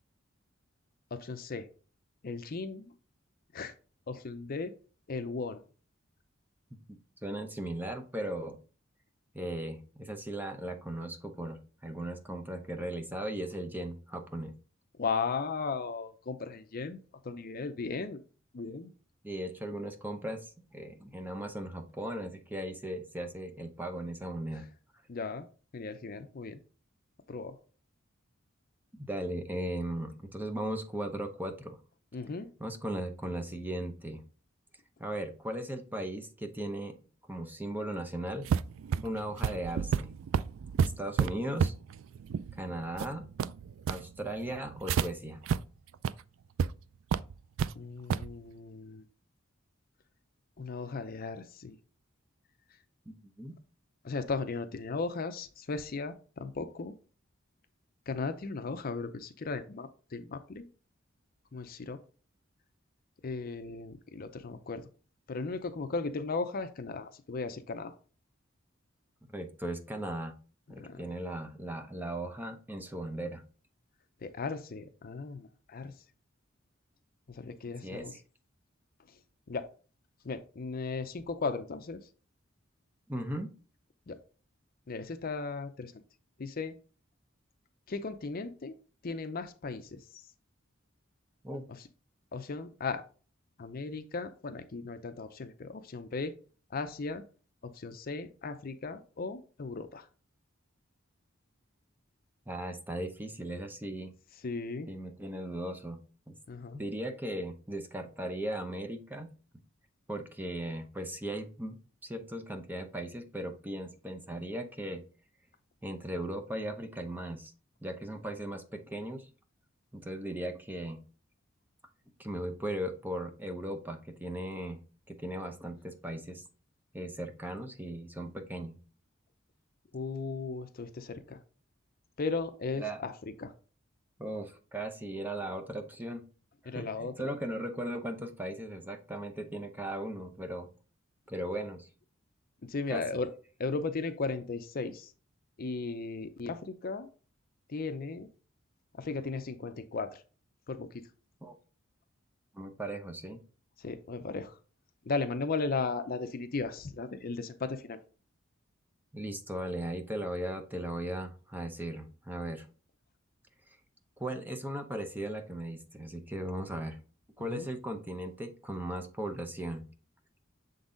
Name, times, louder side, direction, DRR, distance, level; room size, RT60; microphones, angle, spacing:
voice 1, 1.1-1.7 2.2-2.9 3.5-3.7 4.1-4.7 5.1-5.6 15.0-18.2 18.5-18.9 25.1-25.5 25.7-26.6 27.3-27.6 32.1-32.5 47.7-49.0 50.6-51.8 54.0-56.9 58.1-60.7 61.5-62.0 63.2-64.8 65.3-67.9 70.8-71.0 74.2-75.9 77.3-78.1 79.5-79.7 80.2-82.0 84.1-84.2 84.9-85.9 86.4-86.7 87.9-88.7 89.0-90.0 91.7-91.9 92.3-93.0 93.6-96.3 96.7-97.2 97.7-100.1 104.4-104.9 106.5-106.8 129.9-131.4 132.2-133.1 133.4-133.5 136.7-137.3 142.6-143.3 143.6-145.1 145.6-147.1 147.7-148.3 149.0-150.2 150.7-150.9 153.8-154.6 155.1-158.0 167.4-167.7, left 4 dB, 50° left, 9 dB, 0.6 m, -36 dB
voice 2, 7.2-8.6 9.3-14.5 19.2-24.7 28.9-31.8 32.6-34.2 35.0-37.0 37.3-38.5 39.0-40.1 40.8-41.7 42.6-43.3 43.9-45.4 53.1-53.5 69.3-70.3 70.7-73.4 77.8-78.2 83.1-83.5 91.4-91.6 102.5-104.1 104.9-106.4 106.7-109.3 110.1-111.8 112.0-115.0 115.8-117.5 117.8-119.3 119.9-121.0 122.2-124.8 125.1-126.4 126.9-128.8 132.8-133.0 134.2-136.2 136.7-140.7 141.3-141.9 142.9-143.0 151.4-151.5 152.5-153.4 159.1-162.7 164.2-167.0 167.4-169.8, right 1 dB, 10° right, 5 dB, 0.8 m, -37 dB
sound 1, 38.5-45.1 45.5-45.6 45.9-46.1 46.6-46.7 47.1-47.7 48.1-48.3, right 7 dB, 75° right, 0.3 m, -30 dB
7.0 x 4.0 x 3.8 m, 0.37 s
head